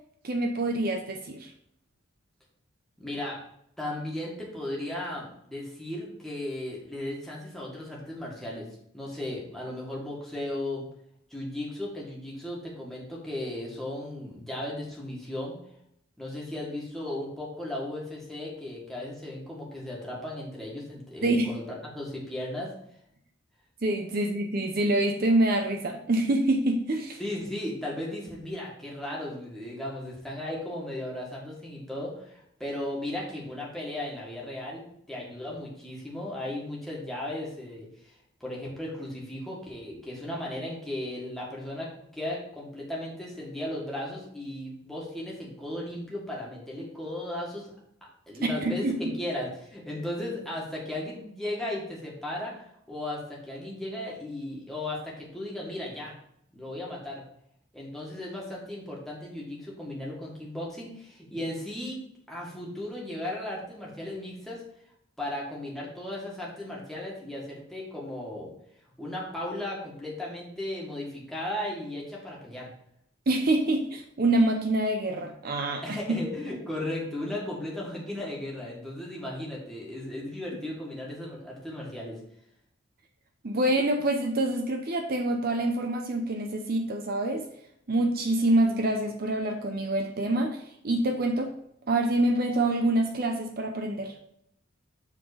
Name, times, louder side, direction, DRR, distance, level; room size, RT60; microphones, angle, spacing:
voice 1, 0.2-1.5 21.2-21.5 23.8-27.2 48.6-49.2 73.3-76.0 83.4-87.5 87.9-90.6 90.8-91.5 91.9-94.1, right 1 dB, 50° right, 4 dB, 0.6 m, -26 dB
voice 2, 3.0-3.4 3.8-10.8 11.3-15.6 16.2-22.7 27.2-47.7 48.3-56.1 56.5-57.2 57.7-62.0 62.3-64.6 65.2-68.5 69.0-72.7 75.8-82.2, left 1 dB, ahead, -4 dB, 1.6 m, -36 dB
7.4 x 3.8 x 5.0 m, 0.74 s
head